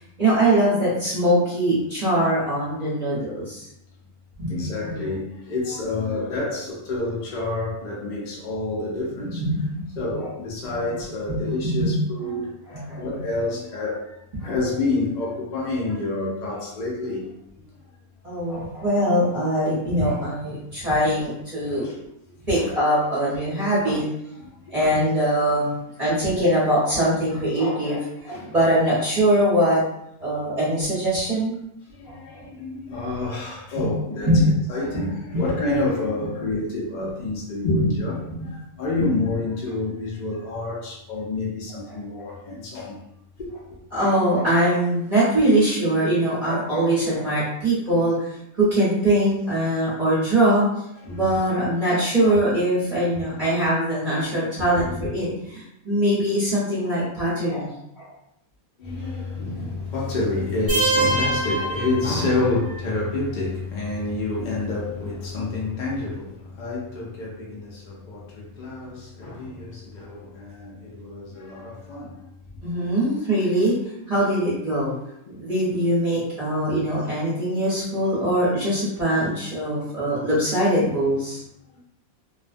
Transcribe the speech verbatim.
You know, I love that smoky char on the noodles. Exactly. It's uh, that subtle char that makes all the difference. So, besides uh, delicious food, what else ha- has been occupying your thoughts lately? Oh, well, I, you know, I trying to pick up a new habit and uh, I'm thinking about something creative, but I'm not sure what. Uh, any suggestion? Uh, oh, that's exciting. What kind of uh, creative uh, things do you enjoy? Are you more into visual arts or maybe something more hands on? Oh, I'm not really sure. You know, I've always admired people who can paint uh, or draw, but I'm not sure if I know I have the natural talent for it. Maybe something like pottery. Pottery is fantastic. It's so therapeutic, and you end up with something tangible. I took a beginner's uh, pottery class a few years ago, and it was a lot of fun. Mm-hmm. Really? How did it go? Did you make, uh, you know, anything useful or just a bunch of uh, lopsided bowls?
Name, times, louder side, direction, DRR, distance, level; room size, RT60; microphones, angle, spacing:
voice 1, 0.2-3.7 4.4-4.6 9.4-9.7 10.2-10.3 10.7-10.8 11.3-11.9 12.7-13.2 14.3-14.5 18.2-21.9 22.4-24.1 24.7-25.7 26.0-29.8 30.2-31.5 32.1-32.4 33.8-33.9 34.3-34.5 43.9-48.3 48.6-50.7 51.1-57.7 58.0-58.1 72.6-73.8 74.1-74.9 75.4-81.4, right 1 dB, 30° right, -10 dB, 0.8 m, -22 dB
voice 2, 4.5-9.4 10.0-17.3 17.6-17.7 21.7-22.0 22.6-22.7 23.8-24.1 24.4-25.0 28.3-28.5 31.9-34.4 34.7-43.0 43.4-43.5 51.0-51.4 54.2-55.1 58.8-72.3 75.3-75.5 81.7-81.8, left 2 dB, 70° left, -4 dB, 0.4 m, -28 dB
sound 1, 60.7-62.6, right 2 dB, 15° right, 0.6 m, -24 dB
2.5 x 2.3 x 2.5 m, 0.79 s
omnidirectional pair, 1.5 m